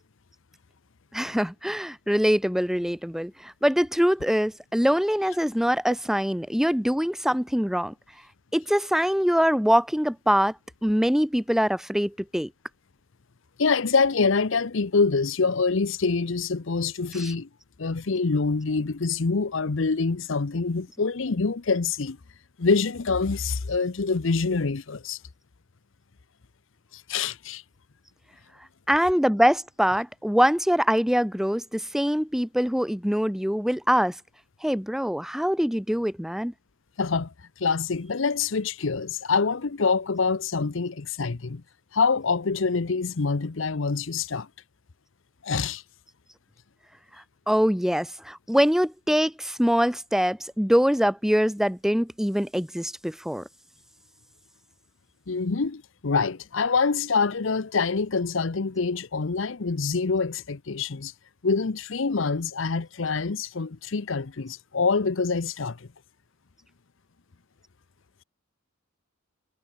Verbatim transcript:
Relatable, relatable. But the truth is, loneliness is not a sign you're doing something wrong. It's a sign you are walking a path many people are afraid to take. Yeah, exactly. And I tell people this: your early stage is supposed to feel uh, feel lonely because you are building something you- only you can see. Vision comes uh, to the visionary first. And the best part, once your idea grows, the same people who ignored you will ask, "Hey, bro, how did you do it, man?" Classic. But let's switch gears. I want to talk about something exciting: how opportunities multiply once you start. Oh, yes. When you take small steps, doors appears that didn't even exist before. Mm-hmm. Right. I once started a tiny consulting page online with zero expectations. Within three months, I had clients from three countries, all because I started.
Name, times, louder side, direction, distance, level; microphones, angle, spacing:
voice 1, 1.1-7.9 8.5-10.5 10.8-12.5 17.1-17.3 28.9-34.2 34.6-36.5 47.5-53.4, equal, ahead, 1.0 m, -23 dB
voice 2, 13.6-17.5 17.8-22.2 22.6-25.2 27.1-27.6 37.0-37.3 37.6-41.6 41.9-44.5 45.4-45.8 55.3-61.1 61.4-65.9, left 4 dB, 65° left, 0.7 m, -25 dB
head